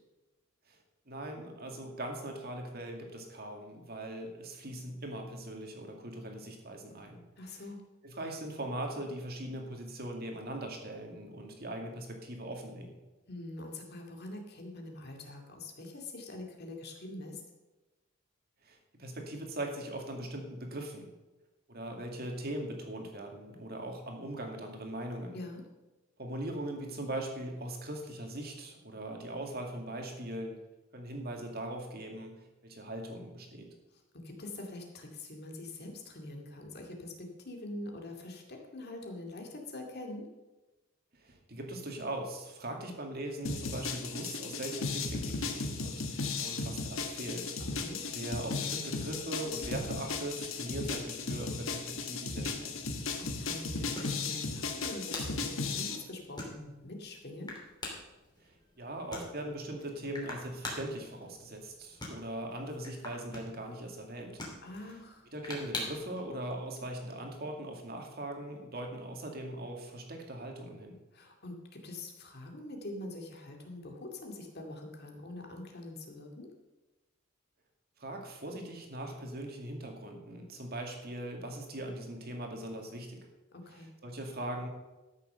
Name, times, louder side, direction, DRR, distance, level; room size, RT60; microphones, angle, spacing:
voice 1, 1.1-7.2 7.5-7.6 8.0-13.0 18.6-21.1 21.7-25.4 26.2-30.6 30.9-33.7 41.1-47.6 48.1-52.8 58.4-64.4 65.3-71.0 78.0-83.2 83.8-84.7, right 1 dB, 50° right, 2 dB, 2.2 m, -40 dB
voice 2, 7.4-7.8 13.3-17.4 25.3-25.7 33.9-40.3 47.7-48.1 52.9-57.6 64.6-65.3 71.1-76.5 83.5-83.9, left 2 dB, 50° left, 2 dB, 2.3 m, -44 dB
sound 1, 43.4-56.0, left 4 dB, 75° left, 1.4 m, -36 dB
sound 2, 49.5-66.2, left 2 dB, 20° left, 2.9 m, -47 dB
13.5 x 6.8 x 6.7 m, 1.1 s
head